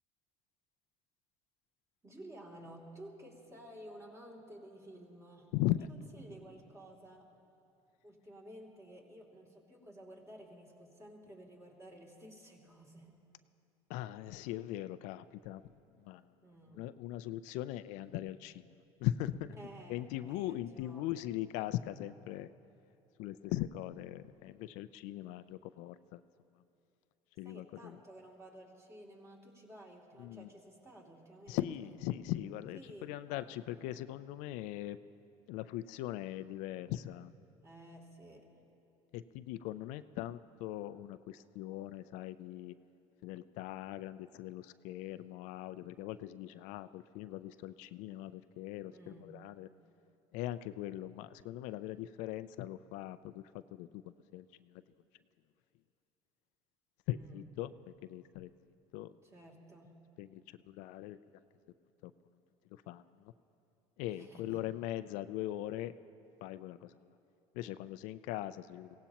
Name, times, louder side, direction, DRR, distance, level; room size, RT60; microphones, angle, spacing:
voice 1, 2.0-7.3 8.0-13.2 16.4-16.9 19.5-21.3 27.4-31.9 32.7-34.0 37.6-38.5 48.9-49.4 57.1-57.5 59.2-60.0 64.1-64.6, right 1 dB, 20° right, -1 dB, 2.8 m, -53 dB
voice 2, 13.9-15.6 16.0-16.2 16.8-18.6 19.0-19.5 19.9-22.5 23.2-26.2 27.4-27.6 30.2-30.5 31.5-35.0 35.5-37.3 39.1-42.7 43.2-48.9 49.2-49.7 50.3-53.4 53.8-54.8 57.1-57.7 58.1-58.5 58.9-59.1 60.2-61.2 62.0-62.1 62.7-63.3 64.0-65.9 66.4-66.9 67.5-69.1, left 14 dB, 75° left, 13 dB, 0.4 m, -40 dB
22.5 x 17.0 x 2.9 m, 2.7 s
supercardioid pair, 105°, 13 cm